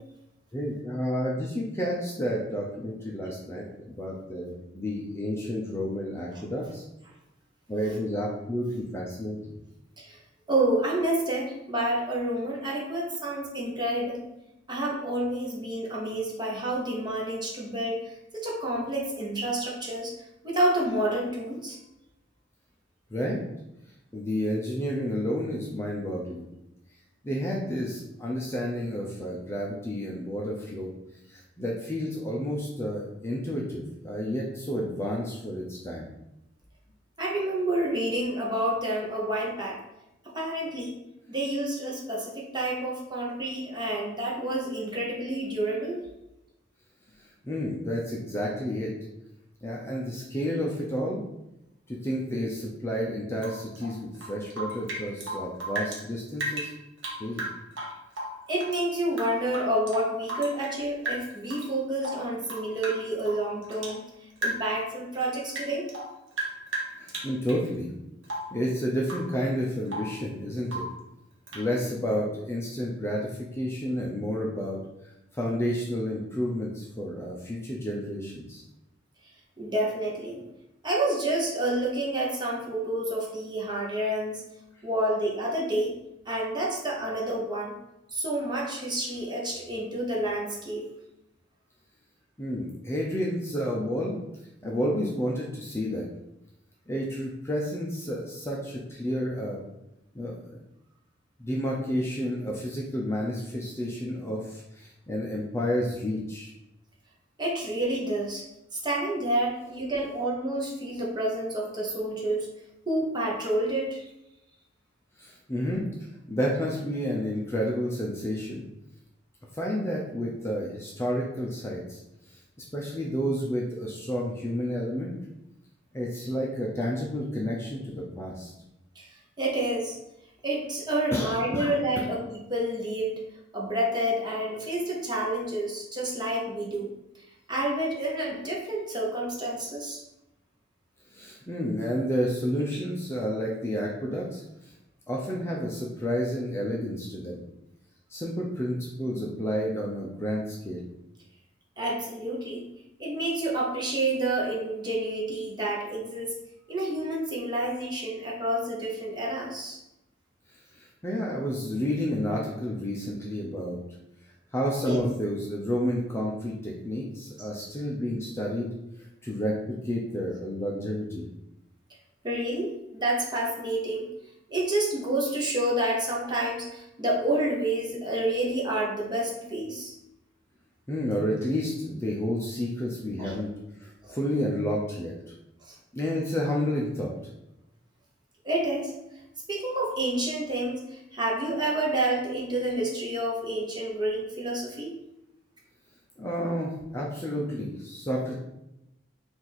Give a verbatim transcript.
Hey, uh, did you catch that documentary last night about the, the ancient Roman aqueducts? Uh, It was absolutely fascinating. Oh, I missed it, but a Roman adequate sounds incredible. I have always been amazed by how they managed to build such a complex infrastructures without the modern tools. Right? The engineering alone is mind boggling. They had this understanding of uh, gravity and water flow that feels almost uh, intuitive, uh, yet so advanced for its time. I remember reading about them a while back. Apparently, they used a specific type of concrete and that was incredibly durable. Mm, that's exactly it. Yeah, and the scale of it all, to think they supplied entire cities with fresh water across uh, vast distances, crazy. It makes you wonder uh, what we could achieve if we focused on similarly a long-term impactful projects today. Mm, totally. It's a different kind of ambition, isn't it? Less about instant gratification and more about foundational improvements for uh, future generations. Definitely. I was just uh, looking at some photos of the Hadrian's wall the other day, and that's the another one. So much history etched into the landscape. Hmm. Hadrian's uh, Wall, I've always wanted to see that. It represents uh, such a clear uh, uh, demarcation, a physical manifestation of an empire's reach. It really does. Standing there, you can almost feel the presence of the soldiers who patrolled it. Mhm. That must be an incredible sensation. I find that with uh, historical sites, especially those with a strong human element, it's like a tangible connection to the past. It is. It's a reminder that a people lived, a breathed, and faced the challenges just like we do, albeit in a different circumstances. Hmm, and the solutions, uh, like the aqueducts, often have a surprising elegance to them. Simple principles applied on a grand scale. Absolutely. It makes you appreciate the ingenuity that exists in a human civilization across the different eras. Yeah, I was reading an article recently about how some of those Roman concrete techniques are still being studied to replicate their longevity. Really? That's fascinating. It just goes to show that sometimes the old ways really are the best ways. Hmm, or at least they hold secrets we haven't fully unlocked yet. Yeah, it's a humbling thought. It is. Speaking of ancient things, have you ever delved into the history of ancient Greek philosophy? Uh, absolutely. Socrates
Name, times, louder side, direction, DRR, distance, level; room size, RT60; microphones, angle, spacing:
voice 1, 0.5-6.8 7.7-9.6 23.1-23.4 24.1-26.5 27.2-30.9 31.3-36.1 47.4-48.9 49.6-51.2 51.9-56.7 57.2-57.4 67.0-67.9 68.5-70.8 71.5-74.8 75.3-78.6 92.4-94.1 94.6-96.0 96.9-99.6 100.1-100.6 101.4-106.5 115.2-115.8 116.3-118.6 119.5-122.0 122.7-125.1 125.9-128.5 131.1-131.7 141.1-144.4 145.1-147.4 148.1-150.8 160.8-163.8 164.5-168.7 169.2-171.3 180.9-183.5 183.8-185.1 185.9-187.1 196.2-198.4, equal, 15° left, -3 dB, 0.6 m, -30 dB
voice 2, 10.5-14.2 14.7-20.1 20.4-21.8 37.2-39.8 40.3-40.9 41.3-46.0 58.5-64.0 64.4-65.8 79.6-80.4 80.8-84.4 84.8-85.9 86.3-87.7 88.1-90.9 107.4-108.4 108.7-112.5 112.9-114.1 129.0-129.1 129.4-130.0 130.4-133.2 133.5-136.9 137.5-140.0 142.7-142.8 151.8-152.6 153.0-156.3 156.7-159.8 164.9-165.0 172.2-174.1 174.5-179.9 183.2-183.3 184.0-184.2 185.6-185.8 188.4-188.9 189.5-194.9, right 1 dB, 25° right, -3 dB, 0.9 m, -29 dB
Rain / Drip, 53.4-56.0 56.3-58.8 59.1-60.8 61.0-61.7 62.0-64.0 64.4-64.8 65.1-67.7 68.2-68.6 69.0-69.3 69.6-70.2 70.6-71.0 71.5-71.7, right 1 dB, 90° right, 1.1 m, -35 dB
4.4 x 2.6 x 4.0 m, 0.88 s
head